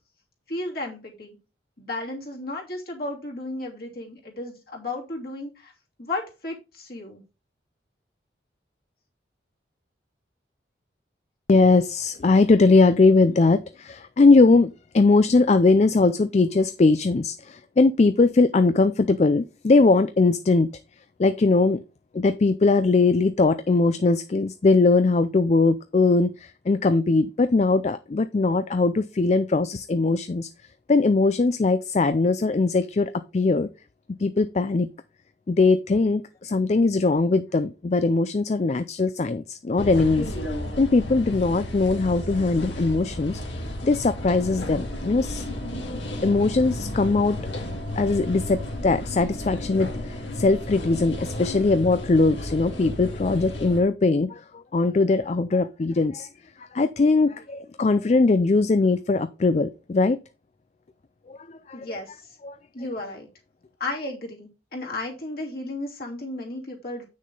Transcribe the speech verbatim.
Feel the empathy. Balance is not just about to doing everything, it is about to doing what fits you. Yes, I totally agree with that. And you, emotional awareness also teaches patience. When people feel uncomfortable, they want instant. Like, you know, that people are rarely taught emotional skills. They learn how to work, earn, and compete, but not but not how to feel and process emotions. When emotions like sadness or insecure appear, people panic. They think something is wrong with them, but emotions are natural signs, not enemies. When people do not know how to handle emotions, this surprises them. You know, s- emotions come out as a dissatisfaction with self-criticism, especially about looks. You know, people project inner pain onto their outer appearance. I think confidence reduces the need for approval, right? Yes, you are right. I agree. And I think the healing is something many people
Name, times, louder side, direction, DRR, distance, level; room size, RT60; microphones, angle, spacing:
voice 1, 0.5-1.4 1.8-5.7 6.0-7.2 61.7-62.4 62.7-63.3 63.8-67.0, left 2 dB, 55° left, -2 dB, 3.0 m, -34 dB
voice 2, 11.5-20.7 21.2-21.8 22.1-30.5 30.9-33.7 34.2-34.9 35.5-40.3 40.8-43.4 43.8-45.5 46.2-47.6 48.0-56.3 56.6-60.2 61.3-61.9 62.4-62.6, left 3 dB, 35° left, 12 dB, 0.4 m, -20 dB
sound 1, 39.8-53.8, left 1 dB, 80° left, 2.3 m, -33 dB
8.7 x 6.3 x 3.9 m, 0.30 s
head